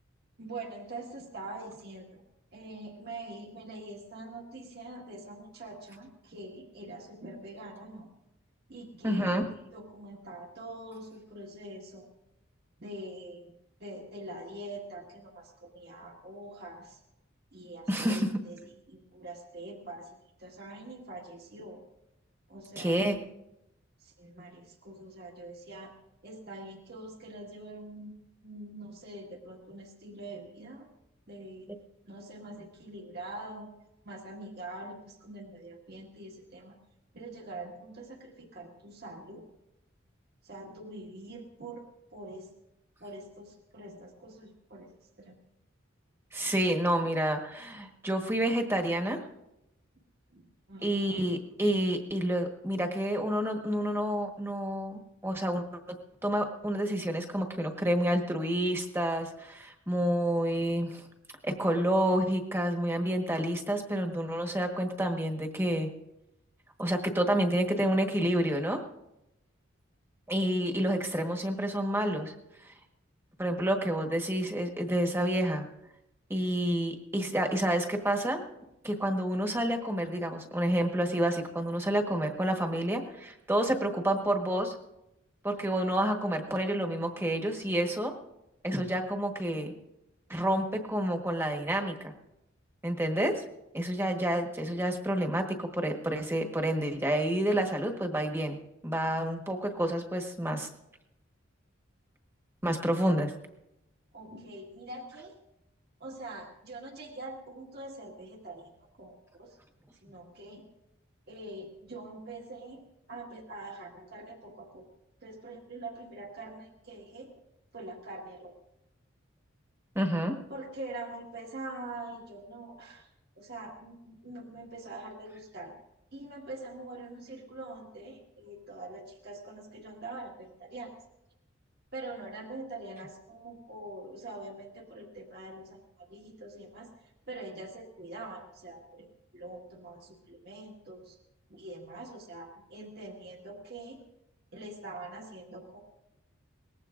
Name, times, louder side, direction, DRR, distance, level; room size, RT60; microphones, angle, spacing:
voice 1, 0.4-2.2 2.5-8.1 8.7-9.3 9.7-12.1 12.8-13.5 13.8-17.0 17.5-18.6 18.9-21.9 22.5-23.0 24.0-25.9 26.2-28.1 28.4-30.9 31.3-31.7 32.0-33.7 34.0-36.8 37.1-39.5 40.4-42.5 43.0-44.9 45.2-45.4 50.3-51.2 104.1-105.3 106.0-109.6 110.0-110.6 111.3-112.8 113.1-114.8 115.2-117.3 117.7-118.5 120.5-123.1 123.4-125.7 126.1-130.9 131.9-139.1 139.3-141.2 141.5-144.0 144.5-145.8, right 2 dB, 50° right, 0 dB, 1.8 m, -44 dB
voice 2, 9.0-9.4 17.9-18.3 22.8-23.2 46.3-49.2 50.8-56.0 56.2-61.1 61.4-65.9 66.8-68.8 70.3-72.3 73.4-75.7 76.3-78.4 78.8-84.7 85.4-88.1 88.6-89.7 90.3-92.1 92.8-93.4 93.7-98.6 98.8-100.7 102.6-103.3 119.9-120.3, right 1 dB, 10° right, 2 dB, 1.4 m, -29 dB
22.5 x 19.0 x 2.6 m, 0.89 s
head